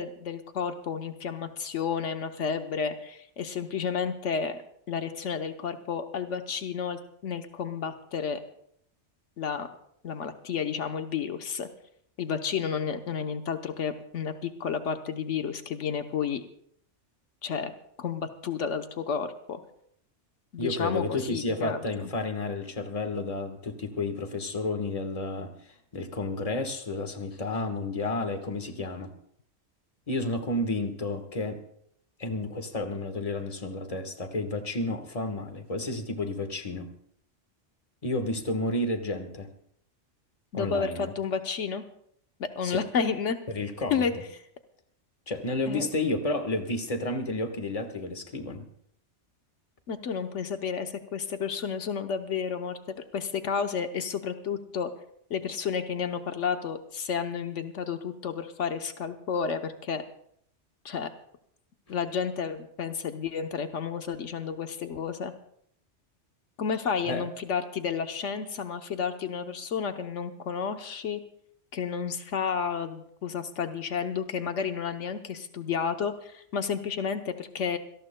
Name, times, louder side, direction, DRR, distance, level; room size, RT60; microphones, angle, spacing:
voice 1, 0.0-4.6 4.9-8.4 9.4-9.7 10.0-11.7 12.2-16.4 17.4-17.7 18.0-19.6 20.5-21.8 40.5-41.8 42.4-43.4 43.9-44.1 45.7-45.9 49.9-54.9 55.3-60.0 60.8-61.1 61.9-65.3 66.6-71.2 71.7-77.8, left 6 dB, 80° left, 7 dB, 1.2 m, -31 dB
voice 2, 20.6-25.5 25.9-29.1 30.1-31.6 32.2-36.9 38.0-39.5 40.5-41.1 42.6-42.8 43.5-44.1 45.3-48.7 67.0-67.2, left 2 dB, 30° left, 7 dB, 1.4 m, -31 dB
26.0 x 18.0 x 2.2 m, 0.69 s
omnidirectional pair, 1.2 m